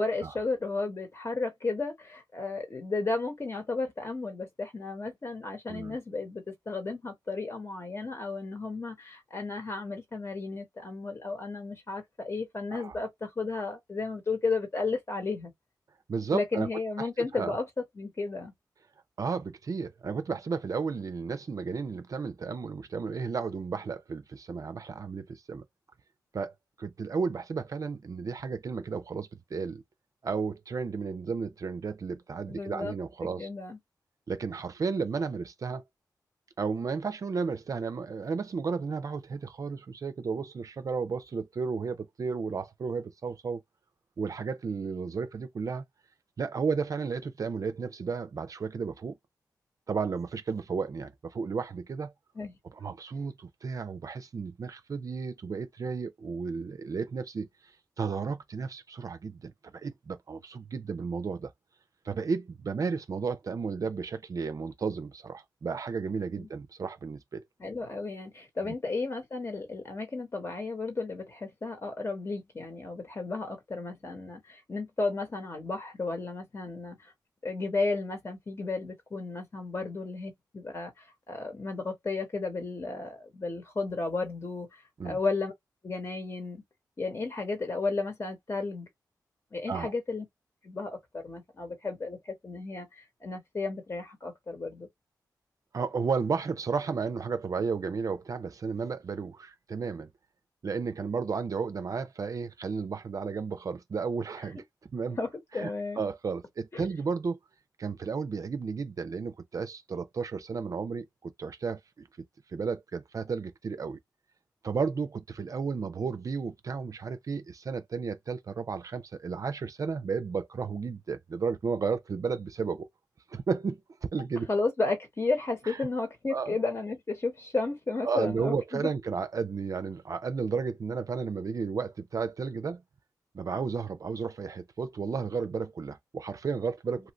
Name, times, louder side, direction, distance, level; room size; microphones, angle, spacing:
voice 1, 0.0-15.5 16.3-17.7 18.0-18.5 32.5-32.9 33.4-33.8 52.3-52.6 66.4-66.5 67.6-77.1 77.4-85.5 85.8-86.6 87.0-88.9 89.5-90.2 90.6-94.9 105.2-106.0 106.7-106.8 124.5-128.9, left 3 dB, 35° left, 1.2 m, -33 dB
voice 2, 16.1-16.7 17.0-17.6 19.2-25.6 26.3-29.8 30.2-33.5 34.3-35.8 36.6-43.6 44.2-45.8 46.4-49.2 49.9-52.1 52.7-57.5 58.0-61.5 62.0-67.4 68.6-68.8 85.0-85.2 89.7-89.9 95.7-100.1 100.6-104.6 104.9-105.2 105.5-105.7 106.0-107.4 107.8-112.1 112.5-114.0 114.6-122.9 123.3-123.8 124.1-124.5 125.7-125.8 126.3-126.6 128.0-132.8 133.3-137.1, right 5 dB, 50° right, 0.4 m, -33 dB
2.8 x 2.5 x 3.0 m
cardioid pair, 75°, 7 cm